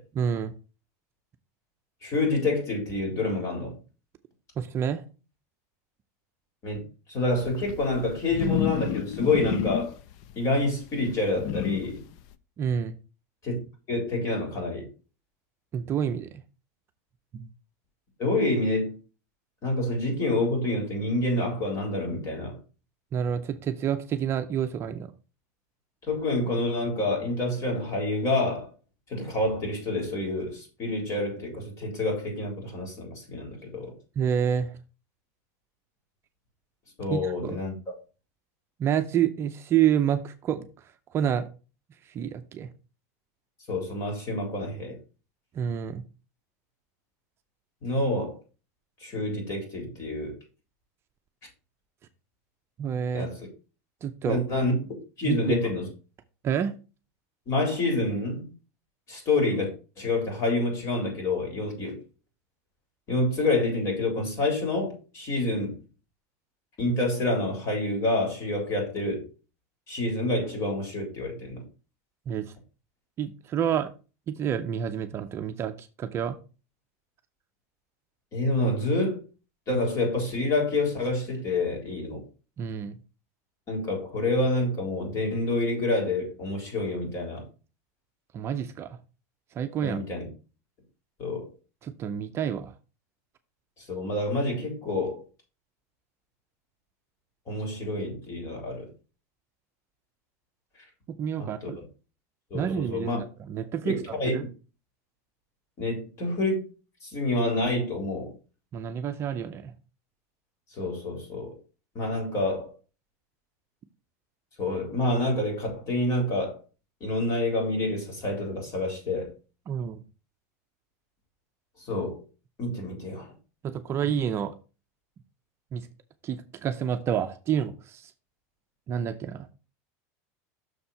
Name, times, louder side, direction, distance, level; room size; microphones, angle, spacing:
voice 1, 0.1-0.5 4.6-5.0 12.6-12.9 15.7-16.4 17.3-17.5 23.1-25.1 34.2-34.8 37.1-37.6 38.8-40.7 41.1-41.5 42.1-42.7 45.5-46.0 52.8-53.3 54.0-54.4 55.2-55.6 56.4-56.7 72.3-72.5 73.2-73.9 74.3-76.4 82.6-83.0 88.3-89.0 89.5-90.0 91.8-92.7 101.1-101.8 102.5-104.5 108.7-109.7 119.7-120.0 123.6-124.5 125.7-125.9 126.2-128.1 128.9-129.5, right 8 dB, 30° right, 0.5 m, -28 dB
voice 2, 2.0-3.7 6.6-9.9 10.4-12.0 13.4-13.6 13.9-14.9 18.2-18.9 19.6-22.6 26.1-28.7 29.1-33.9 37.0-37.8 43.7-45.0 47.8-48.4 49.0-50.3 53.1-53.3 54.2-54.7 55.2-55.9 57.5-58.5 59.1-59.7 60.0-62.0 63.1-65.7 66.8-69.2 69.9-71.6 78.3-79.2 79.7-82.2 83.7-87.4 89.8-90.3 91.2-91.5 93.9-95.2 97.5-98.9 101.4-101.7 102.5-103.2 103.8-104.3 105.8-106.6 107.0-108.3 110.7-111.6 112.0-112.7 114.6-116.6 117.0-119.3 121.9-122.2 122.6-123.3, left 2 dB, 40° left, 3.7 m, -28 dB
sound 1, 7.3-12.3, left 10 dB, 55° left, 0.5 m, -31 dB
6.5 x 4.3 x 5.4 m
supercardioid pair, 140°, 8 cm